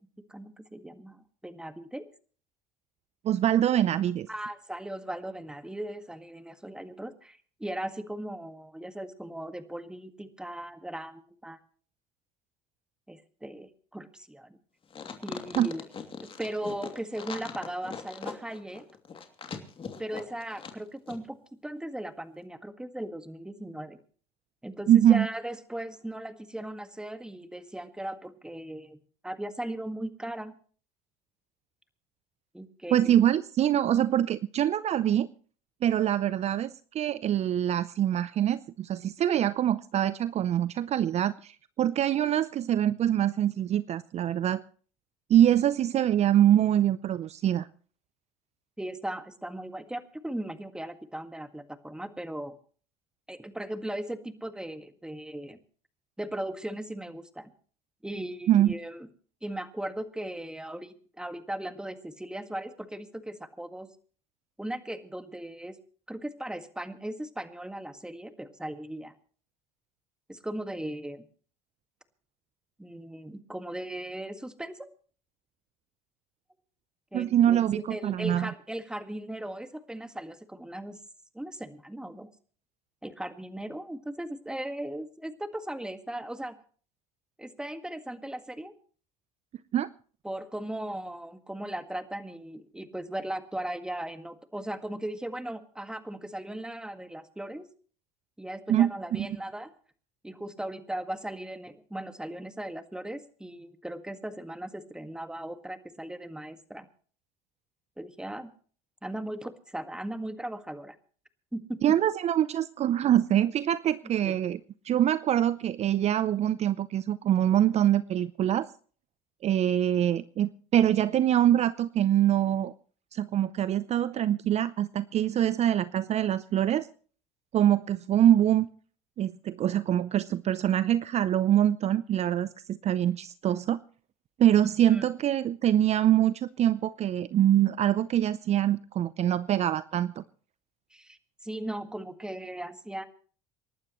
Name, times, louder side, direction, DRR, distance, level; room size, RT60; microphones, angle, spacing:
voice 1, 0.3-2.1 4.3-11.6 13.1-14.6 15.2-15.9 16.2-18.8 20.0-24.0 24.6-29.0 29.2-30.6 32.5-33.4 48.8-52.5 53.3-55.6 56.2-57.5 58.0-59.1 59.4-63.9 64.6-65.8 66.1-69.1 70.3-71.3 72.8-74.9 77.1-77.6 77.9-81.0 81.3-82.3 83.0-86.5 87.4-88.7 90.2-97.7 98.4-99.7 100.2-106.9 108.0-108.5 109.0-111.0 111.5-111.8 114.2-114.4 134.9-135.1 140.9-143.0, right 1 dB, 5° right, 9 dB, 1.8 m, -38 dB
voice 2, 3.2-4.3 15.6-15.7 24.9-25.3 32.9-35.3 35.8-44.6 45.3-47.7 58.5-58.7 77.1-78.5 89.7-89.9 98.7-99.3 111.8-114.6 114.8-118.7 119.4-122.7 123.1-126.9 127.5-128.7 129.2-133.8 134.4-140.2, right 11 dB, 45° right, 16 dB, 0.6 m, -24 dB
sound 1, 14.9-20.8 21.1-21.2, left 6 dB, 35° left, 2.8 m, -40 dB
28.0 x 12.0 x 3.1 m, 0.42 s
supercardioid pair, 95°, 16 cm